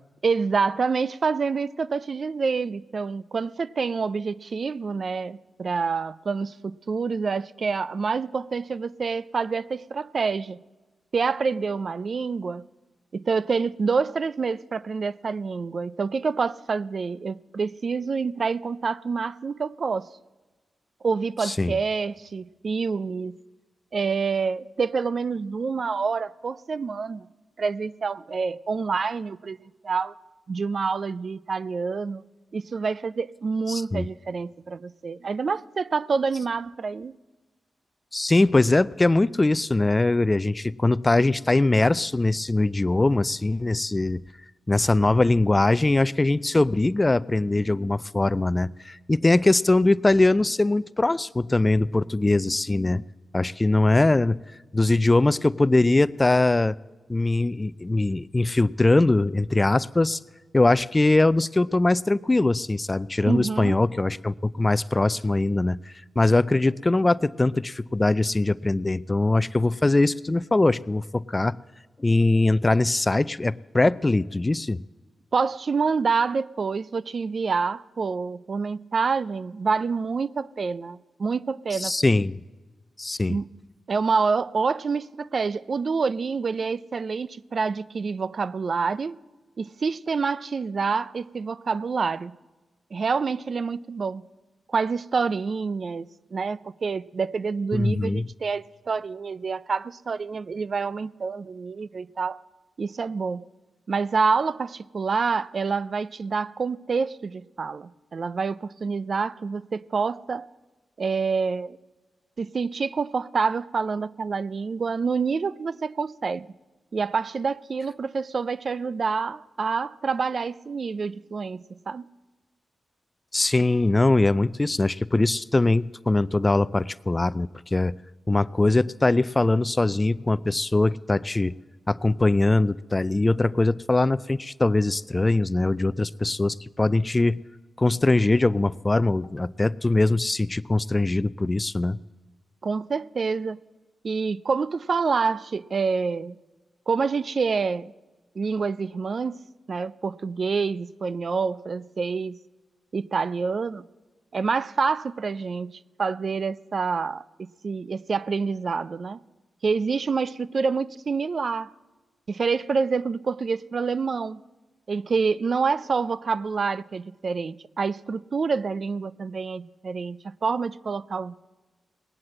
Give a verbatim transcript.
Exatamente fazendo isso que eu tô te dizendo. Então, quando você tem um objetivo, né, para planos futuros, eu acho que é a- mais importante é você fazer essa estratégia. Se é aprender uma língua, então eu tenho dois, três meses para aprender essa língua. Então, o que que eu posso fazer? Eu preciso entrar em contato o máximo que eu posso. Ouvir Sim, podcast, filmes, é, ter pelo menos uma hora por semana presencial, é, online ou presencial de uma aula de italiano. Isso vai fazer muita sim. diferença para você. Ainda mais que você está todo animado para ir. Sim, pois é, porque é muito isso, né, Yuri? A gente, quando tá, a gente tá imerso nesse no idioma, assim, nesse, nessa nova linguagem, eu acho que a gente se obriga a aprender de alguma forma, né? E tem a questão do italiano ser muito próximo também do português, assim, né? Acho que não é dos idiomas que eu poderia estar me, me infiltrando, entre aspas, eu acho que é um dos que eu tô mais tranquilo, assim, sabe? Tirando o espanhol, Uhum. que eu acho que é um pouco mais próximo ainda, né? Mas eu acredito que eu não vou ter tanta dificuldade assim de aprender. Então, eu acho que eu vou fazer isso que tu me falou. Acho que eu vou focar em entrar nesse site. É Preply, tu disse? Posso te mandar depois, vou te enviar por, por mensagem. Vale muito a pena, muito a pena. Sim, sim. É uma ó- ótima estratégia. O Duolingo, ele é excelente para adquirir vocabulário e sistematizar esse vocabulário. Realmente ele é muito bom. Com as historinhas, né? Porque dependendo do nível, a gente Uhum. tem as historinhas e a cada historinha ele vai aumentando o nível e tal. Isso é bom. Mas a aula particular, ela vai te dar contexto de fala. Ela vai oportunizar que você possa se sentir confortável falando aquela língua no nível que você consegue. E a partir daquilo, o professor vai te ajudar a trabalhar esse nível de fluência, sabe? Sim, não, e é muito isso, né? Acho que é por isso também tu comentou da aula particular, né? Porque é- uma coisa é tu estar ali falando sozinho com a pessoa que tá te acompanhando, que tá ali, e outra coisa é tu falar na frente de talvez estranhos, né? Ou de outras pessoas que podem te constranger de alguma forma, ou até tu mesmo se sentir constrangido por isso, né? Com certeza. E como tu falaste, é, como a gente é línguas irmãs, né, português, espanhol, francês, italiano, é mais fácil para a gente fazer essa, esse, esse aprendizado, né? Que existe uma estrutura muito similar, diferente, por exemplo, do português para o alemão, em que não é só o vocabulário que é diferente, a estrutura da língua também é diferente, a forma de colocar o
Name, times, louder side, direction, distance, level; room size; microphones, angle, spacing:
voice 1, 0.2-10.6 11.1-12.7 13.1-20.1 21.0-23.4 23.9-27.2 27.6-29.6 29.8-30.1 30.5-32.2 32.5-37.2 63.3-63.8 75.3-81.9 83.3-83.5 83.9-89.2 89.6-92.4 92.9-94.2 94.7-102.4 102.8-103.4 103.9-110.5 111.0-111.8 112.4-116.5 116.9-122.1 142.6-143.6 144.0-146.3 146.9-147.9 148.4-149.4 149.7-152.4 152.9-153.8 154.3-159.2 159.6-161.7 162.3-164.4 164.9-171.3, right 5 dB, 60° right, 0.4 m, -27 dB
voice 2, 21.4-21.8 33.7-34.1 38.1-44.2 44.7-53.0 53.3-54.4 54.7-56.8 57.1-60.2 60.5-71.6 72.0-74.8 81.7-82.4 83.0-83.4 97.7-98.3 123.3-128.0 128.3-131.6 131.9-137.4 137.8-142.0, left 2 dB, 30° left, 0.4 m, -22 dB
19.0 x 9.5 x 7.5 m
supercardioid pair, 45°, 0 cm